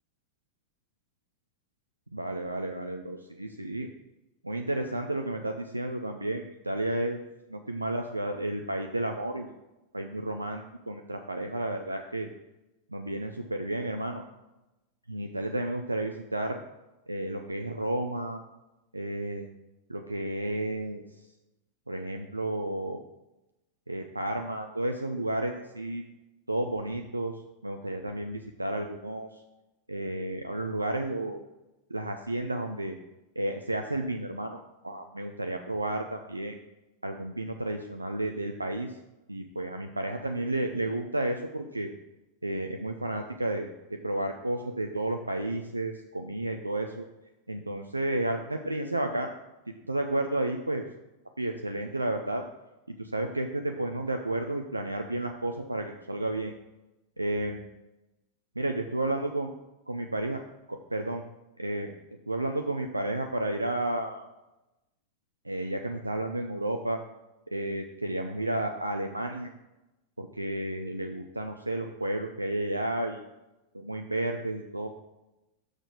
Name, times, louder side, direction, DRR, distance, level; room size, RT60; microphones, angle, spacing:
voice 1, 2.1-3.9 4.4-7.2 7.5-9.5 9.9-12.3 12.9-14.2 15.1-16.6 17.1-18.4 18.9-19.5 19.9-21.0 21.9-23.0 23.9-26.0 26.5-27.4 27.6-29.4 29.9-31.4 31.9-32.9 33.4-34.6 34.8-36.6 37.0-38.9 39.3-41.9 42.4-43.7 44.0-47.1 47.5-49.3 49.9-50.8 51.4-52.4 52.9-56.5 57.2-57.6 58.6-59.5 59.9-60.4 60.7-61.2 61.6-61.9 62.3-64.3 65.4-67.0 67.5-69.5 70.2-73.2 73.7-74.9, right 1 dB, 85° right, 4 dB, 0.5 m, -32 dB
6.4 x 6.2 x 4.9 m, 0.98 s
figure-of-eight pair, 90°, 0 cm